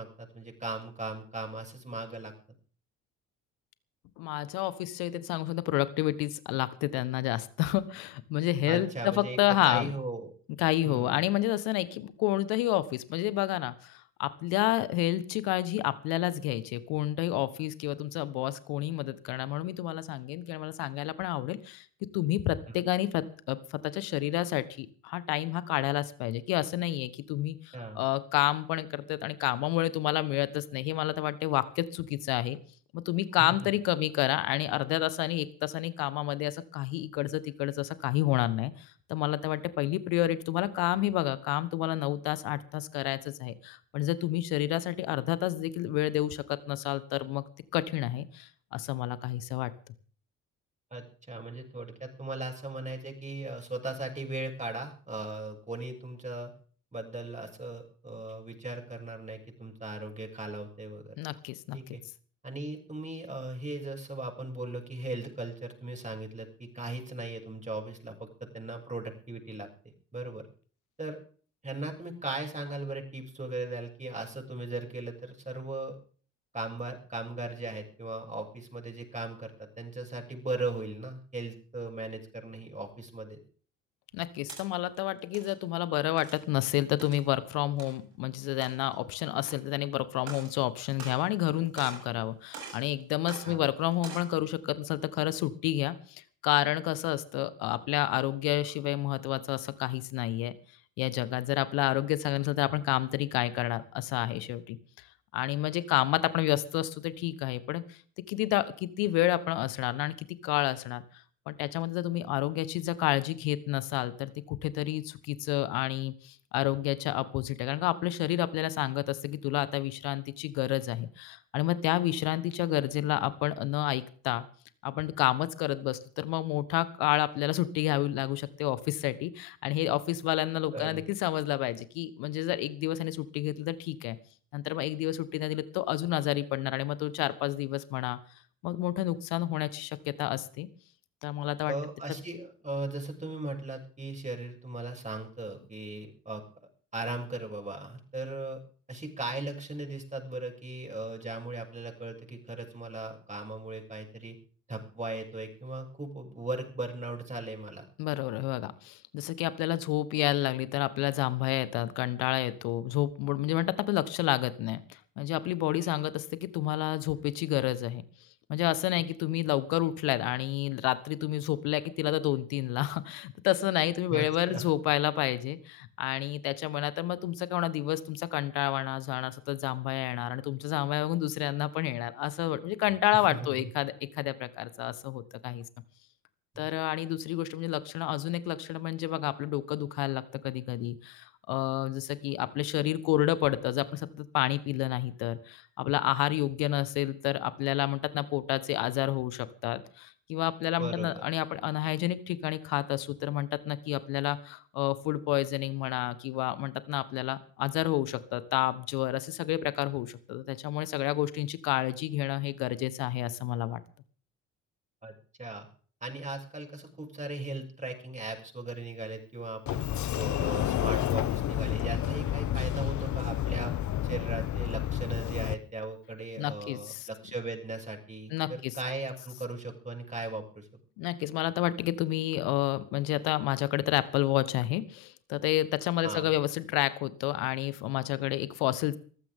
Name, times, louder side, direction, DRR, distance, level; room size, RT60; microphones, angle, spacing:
voice 1, 0.0-2.3 8.7-9.4 9.6-10.3 10.8-11.2 27.7-28.0 33.4-33.7 50.9-56.5 56.9-61.1 61.7-62.0 62.4-69.7 70.1-70.5 71.0-71.2 71.6-76.0 76.5-83.4 93.4-93.6 130.7-131.0 141.7-146.4 146.9-148.6 148.9-154.4 154.7-157.8 165.8-165.9 174.1-174.7 183.1-183.7 186.5-186.7 200.8-201.2 215.0-215.7 216.0-223.8 224.0-230.7 236.0-236.3, right 2 dB, 20° right, 3 dB, 7.4 m, -38 dB
voice 2, 4.2-9.9 10.6-23.6 23.8-32.6 32.9-47.4 47.7-49.7 61.2-61.8 84.1-100.5 101.0-105.1 105.3-108.0 108.3-111.0 111.5-124.4 124.8-134.2 134.5-138.2 138.6-140.7 141.2-141.7 158.0-168.0 168.5-185.6 186.6-213.8 226.4-227.1 228.3-228.7 231.0-239.0, left 16 dB, 75° left, 15 dB, 1.5 m, -30 dB
sound 1, 84.1-84.6 85.2-85.5 86.2-86.5 87.0-87.2 87.8-87.9 88.5-88.9 89.4-89.5 90.2-90.5 90.9-91.5 91.8-92.1 92.5-92.8 93.3-93.4 93.9-94.3, right 5 dB, 70° right, 7.8 m, -44 dB
Sliding door, 219.7-225.6, left 12 dB, 50° left, 1.0 m, -30 dB
23.5 x 15.0 x 3.8 m, 0.44 s
hypercardioid pair, 50°, 37 cm